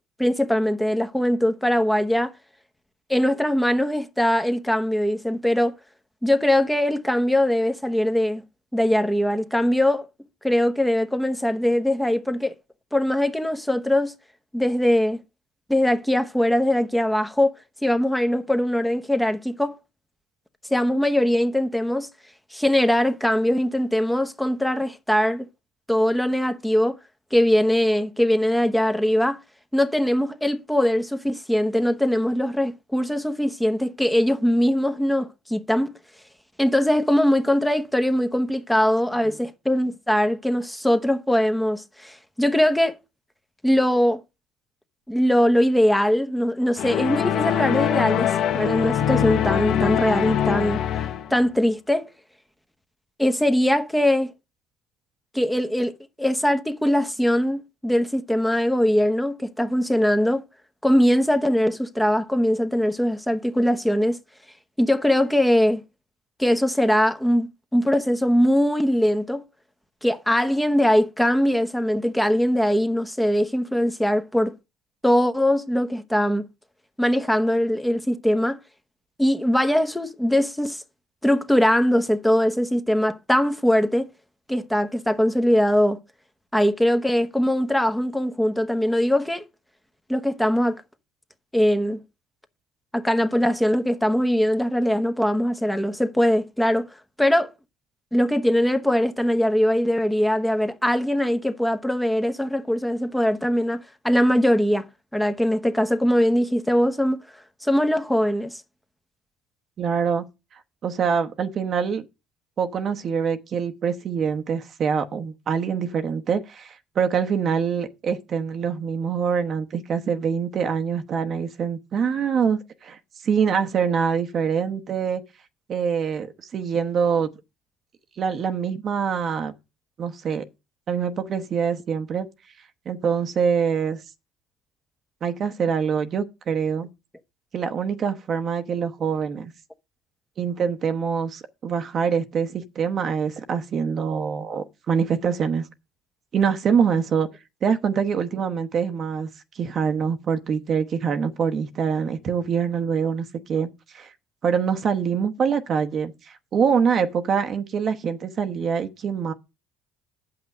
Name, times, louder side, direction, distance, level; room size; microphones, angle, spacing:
voice 1, 0.2-2.3 3.1-5.7 6.2-8.4 8.7-10.1 10.4-12.5 12.9-14.1 14.5-15.2 15.7-17.5 17.8-19.7 20.7-22.1 22.5-25.5 25.9-27.0 27.3-29.4 29.7-35.9 36.6-43.0 43.6-44.2 45.1-50.8 51.3-52.1 53.2-54.3 55.3-55.9 56.2-60.4 60.8-64.2 64.8-65.8 66.4-69.4 70.0-74.5 75.0-76.4 77.0-78.6 79.2-80.8 81.2-84.1 84.5-86.0 86.5-89.4 90.1-90.8 91.5-92.0 92.9-96.9 97.2-97.5 98.1-104.8 105.1-107.2 107.6-108.6, equal, 5° left, 1.0 m, -21 dB
sound 1, 46.8-51.4, left 10 dB, 60° left, 0.7 m, -23 dB
voice 2, 109.8-110.3 110.5-112.0 112.6-125.2 125.7-126.3 126.5-127.3 128.2-129.5 130.0-130.5 130.9-132.3 132.9-134.0 135.2-136.9 137.5-139.5 140.4-145.6 146.3-147.3 147.6-149.3 149.5-153.7 153.9-154.1 154.4-159.3, right 6 dB, 50° right, 1.0 m, -24 dB
7.8 x 5.8 x 6.4 m
supercardioid pair, 70°, 0 cm